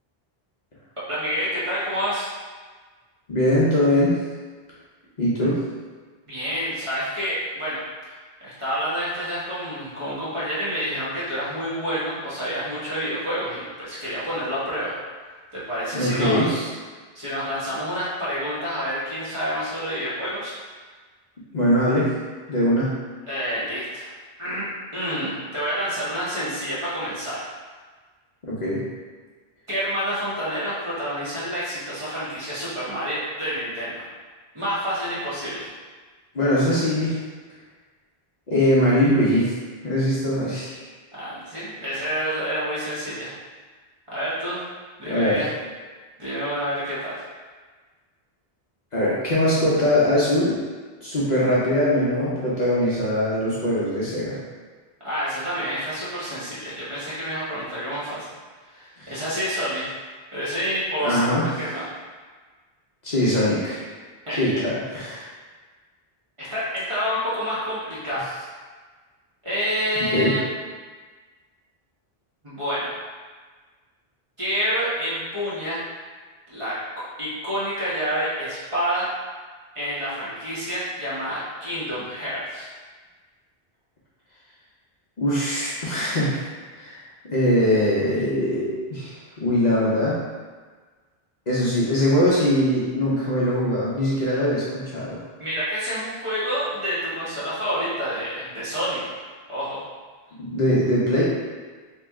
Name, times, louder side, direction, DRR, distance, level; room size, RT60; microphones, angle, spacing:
voice 1, 1.1-2.3 6.3-7.8 8.1-14.9 15.5-16.7 17.1-20.5 23.3-24.1 24.4-24.7 24.9-27.5 29.7-34.0 34.5-35.7 41.1-43.3 44.1-44.6 45.0-45.5 46.2-47.2 55.0-58.3 58.7-59.9 60.3-61.9 64.3-64.5 66.4-68.3 69.4-70.4 72.4-73.0 74.4-75.8 76.5-76.8 77.2-79.1 79.7-82.7 95.4-99.0 99.5-99.8, equal, 30° right, -10 dB, 1.1 m, -28 dB
voice 2, 3.3-4.2 5.2-5.6 15.9-16.5 21.5-22.1 22.5-22.9 28.4-28.8 36.3-37.2 38.5-39.5 39.8-40.8 45.1-45.5 48.9-50.6 51.0-54.4 59.0-59.2 61.0-61.4 63.0-63.8 64.4-65.2 70.1-70.4 85.2-86.4 86.7-87.0 87.2-90.2 91.5-95.2 100.4-101.2, left 1 dB, 50° left, -8 dB, 0.7 m, -21 dB
3.0 x 2.9 x 3.5 m, 1.4 s
omnidirectional pair, 1.0 m